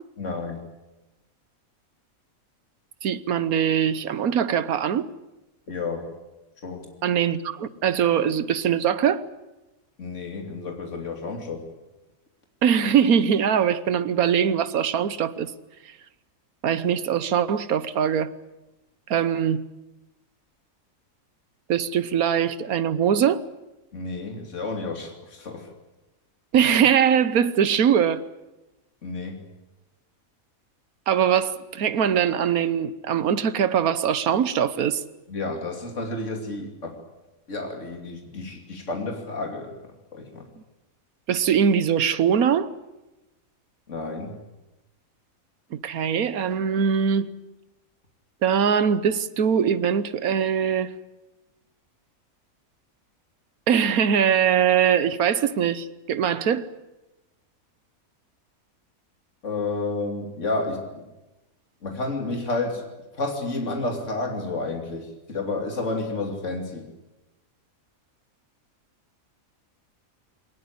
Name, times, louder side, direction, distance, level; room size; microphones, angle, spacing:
voice 1, 0.2-0.6 5.7-6.1 6.6-6.9 10.0-11.6 23.9-25.7 29.0-29.4 35.3-37.0 37.5-39.7 40.1-40.5 43.9-44.4 59.4-61.0 61.8-62.9 63.1-66.9, left 3 dB, 55° left, 3.2 m, -31 dB
voice 2, 3.0-5.1 7.0-9.3 12.6-15.5 16.6-18.3 19.1-19.7 21.7-23.5 26.5-28.2 31.1-35.0 41.3-42.7 45.7-47.3 48.4-50.9 53.7-56.7, right 8 dB, 90° right, 1.5 m, -22 dB
21.5 x 19.0 x 9.8 m
omnidirectional pair, 1.5 m